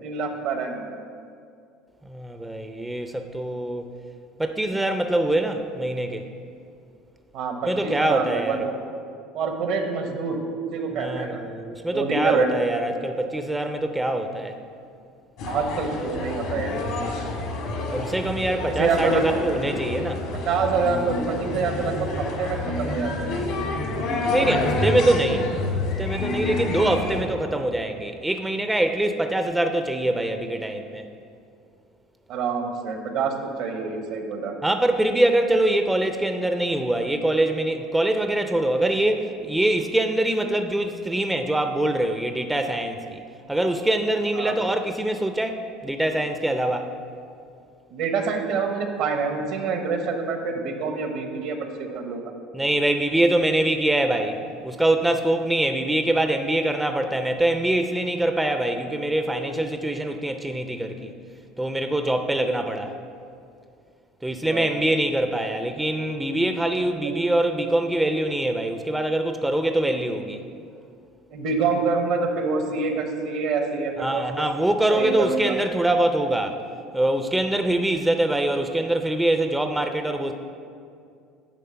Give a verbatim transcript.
तीन lakh per annum. हाँ भाई ये सब तो पच्चीस हजार मतलब हुए ना महीने के। हाँ इसमें तो क्या होता है यार, कॉर्पोरेट मजदूर को कहते हैं। इसमें तो क्या होता है यार आजकल, पच्चीस हजार में तो क्या होता है आजकल, कुछ नहीं होता है। कम से कम यार पचास साठ हज़ार तो होने चाहिए ना। पचास हज़ार तो पच्चीस हज़ार तो लगभग हफ्ते में खत्म हो जाते हैं। नहीं नहीं हफ्ते में तो नहीं, हफ्ते में तो नहीं, लेकिन दो हफ्ते में तो ख़त्म हो जाएंगे। एक महीने का एटलीस्ट पचास हज़ार तो चाहिए भाई अभी के टाइम में, आराम से पचास तो चाहिए, सही बता। हाँ पर फिर भी अगर चलो ये कॉलेज के अंदर नहीं हुआ, ये कॉलेज में नहीं, कॉलेज वगैरह छोड़ो, अगर ये ये इसके अंदर ही मतलब जो स्ट्रीम है जो आप बोल रहे हो ये डेटा साइंस की, अगर उसके अंदर नहीं मिला तो और किसी में सोचा है डेटा साइंस के अलावा? डेटा साइंस के अलावा मुझे फाइनेंसिंग में इंटरेस्ट है तो मैं फिर बीकॉम या बीबीए परस्यू कर लूँगा। नहीं भाई बीबीए तो मैंने भी किया है भाई, उसका उतना स्कोप नहीं है। बीबीए के बाद एमबीए करना पड़ता है। मैं तो एमबीए इसलिए नहीं कर पाया भाई क्योंकि मेरे फाइनेंशियल सिचुएशन उतनी अच्छी नहीं थी घर की, तो मेरे को जॉब पे लगना पड़ा, तो इसलिए मैं एमबीए नहीं कर पाया। लेकिन बीबीए खाली बीबीए और बीकॉम की वैल्यू नहीं है भाई, उसके बाद अगर कुछ करोगे तो वैल्यू होगी। बीकॉम करूँगा तो फिर वो सीए का सीए या सीए, हाँ हाँ वो करोगे तो उसके अंदर थोड़ा बहुत होगा, उसके अंदर फिर भी इज्जत है भाई, और उसके अंदर फिर भी ऐसे जॉब मार्केट और वो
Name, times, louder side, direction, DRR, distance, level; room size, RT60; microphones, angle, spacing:
voice 1, 0.0-0.9 7.3-8.7 9.3-10.4 10.7-11.4 11.9-12.5 15.5-16.8 18.6-19.2 20.4-23.5 32.3-34.5 44.3-44.6 47.9-52.3 64.5-64.7 71.3-74.4 74.9-75.6, right 5 dB, 65° right, 5 dB, 0.9 m, -26 dB
voice 2, 2.0-3.9 4.4-6.2 7.7-8.6 11.0-14.6 17.9-20.2 24.3-31.0 34.6-43.2 43.5-46.9 52.5-61.1 61.6-62.9 64.2-70.4 74.0-76.6 76.9-80.3, right 1 dB, 10° right, 6 dB, 0.4 m, -24 dB
sound 1, 15.4-27.2, left 2 dB, 70° left, 1.5 m, -28 dB
9.3 x 3.5 x 5.6 m, 2.4 s
supercardioid pair, 95°, 0 cm